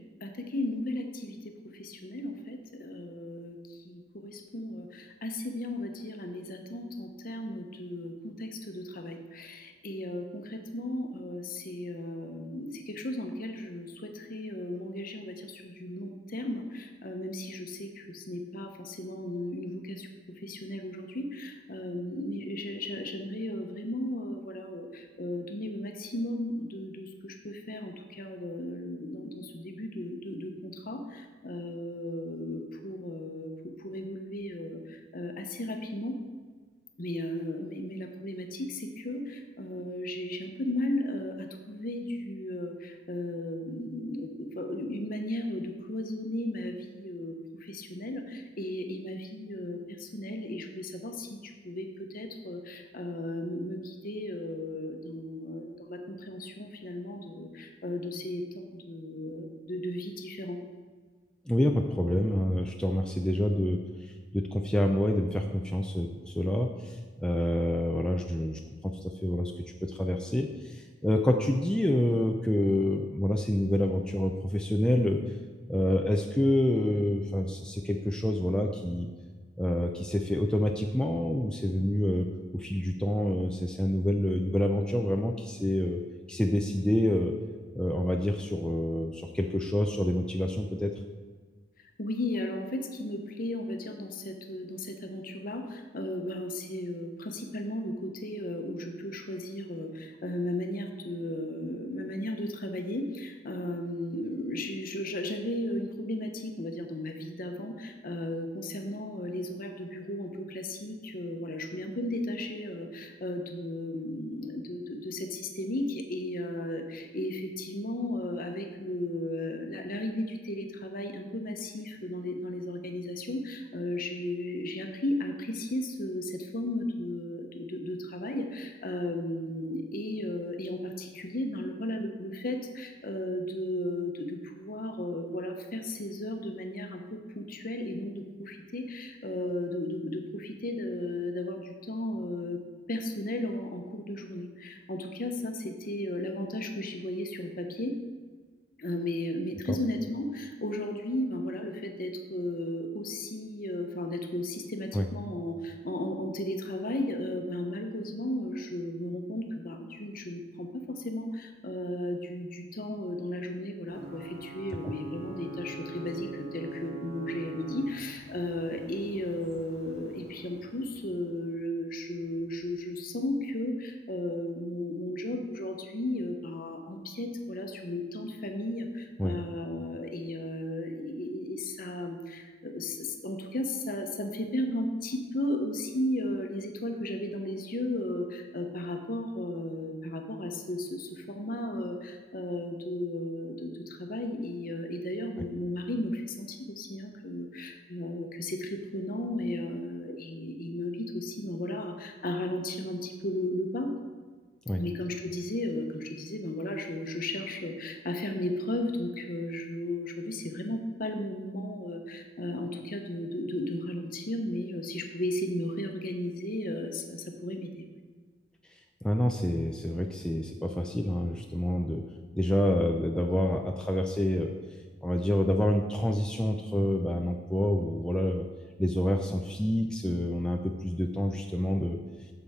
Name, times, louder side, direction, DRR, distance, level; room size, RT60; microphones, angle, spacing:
voice 1, 0.2-1.4 1.7-20.1 20.4-33.5 33.8-36.1 37.0-58.4 58.7-60.6 92.0-142.6 142.9-148.0 148.8-203.9 204.8-217.9, left 1 dB, 50° left, 5 dB, 0.9 m, -35 dB
voice 2, 61.5-63.8 64.3-75.2 75.7-79.1 79.6-86.0 86.3-87.4 87.8-91.0 149.7-149.8 154.9-155.0 164.8-164.9 179.2-179.4 204.7-204.8 219.0-222.0 222.3-224.5 225.0-228.4 228.8-232.0, left 1 dB, 5° left, 2 dB, 0.4 m, -28 dB
Ocean / Boat Water vehicle / Alarm, 163.9-171.4, right 2 dB, 35° right, 1.2 m, -45 dB
9.4 x 6.9 x 3.6 m, 1.4 s
head